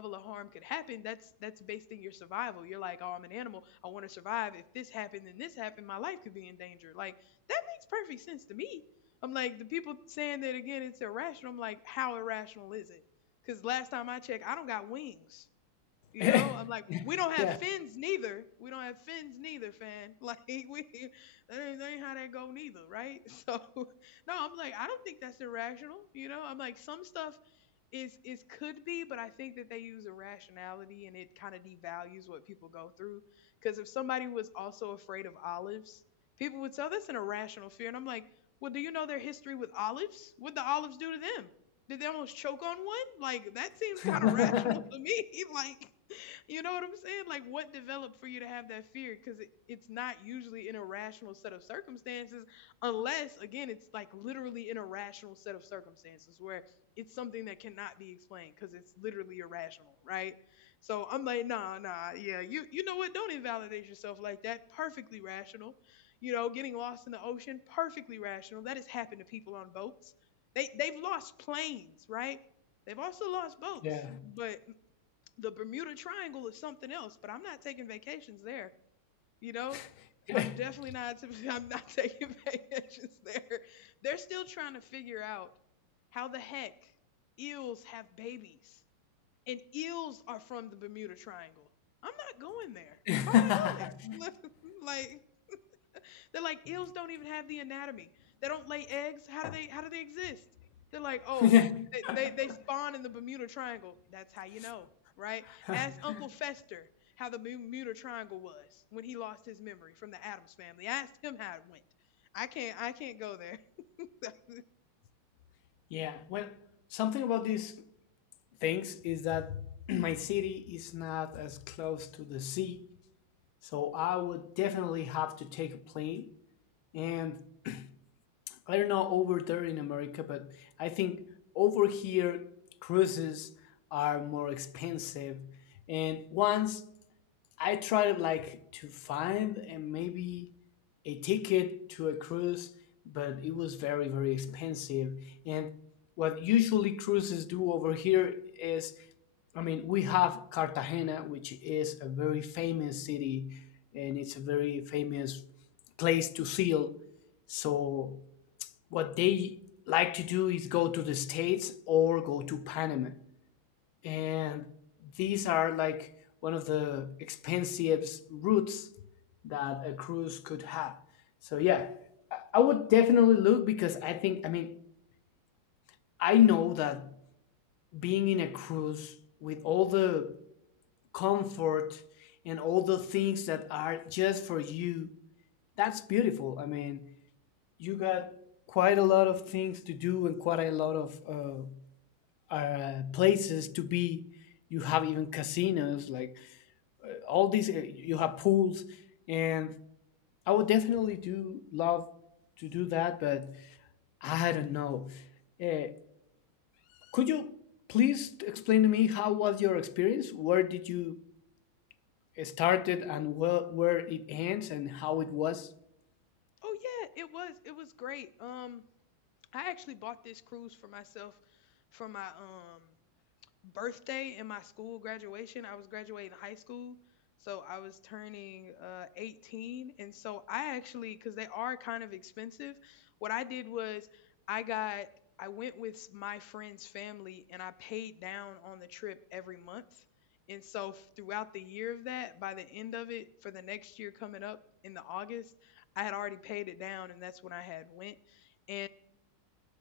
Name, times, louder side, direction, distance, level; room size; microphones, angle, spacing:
voice 1, 0.0-8.8 9.2-13.0 13.4-15.5 16.1-27.4 27.9-36.0 36.4-38.2 38.6-41.5 41.9-56.6 57.0-70.1 70.6-72.4 72.9-74.6 75.4-78.7 79.4-79.8 80.3-85.5 86.1-86.9 87.4-88.8 89.5-91.7 92.0-93.0 93.3-94.3 94.6-95.2 95.5-95.6 96.0-98.1 98.4-100.4 100.9-101.5 101.9-104.9 105.2-106.9 107.2-111.8 112.3-113.6 114.0-114.6 216.6-218.8 219.5-221.4 221.9-222.9 223.6-227.0 227.4-235.1 235.4-240.0 240.5-244.6 244.8-248.9, left 13 dB, 90° left, 1.5 m, -40 dB
voice 2, 16.2-16.6 16.9-17.0 17.4-17.6 44.0-44.8 73.8-74.1 79.7-79.9 80.3-80.6 93.1-93.8 94.1-94.2 99.4-99.5 101.4-102.2 105.7-105.8 115.9-116.6 116.9-117.7 118.6-119.6 119.9-122.8 123.7-126.3 126.9-127.4 127.6-127.9 128.7-130.5 130.8-131.2 131.6-132.5 132.8-133.5 133.9-135.5 135.9-136.8 137.6-140.5 141.0-142.7 143.1-145.7 146.2-149.0 149.5-153.6 153.9-155.4 156.0-156.9 157.5-158.2 158.9-159.6 159.9-163.2 164.0-164.7 165.0-166.1 166.4-168.9 169.4-171.0 171.5-172.0 172.3-174.8 176.2-177.1 177.9-179.1 179.4-180.4 181.1-182.0 182.4-185.1 185.8-187.1 187.8-188.4 188.7-191.8 192.5-194.2 194.7-196.5 197.0-199.0 199.3-199.7 200.5-202.1 202.6-203.7 204.2-205.2 205.6-205.9 207.1-207.5 207.9-211.2 212.4-215.7, left 12 dB, 75° left, 1.4 m, -30 dB
24.0 x 11.5 x 2.4 m
omnidirectional pair, 2.4 m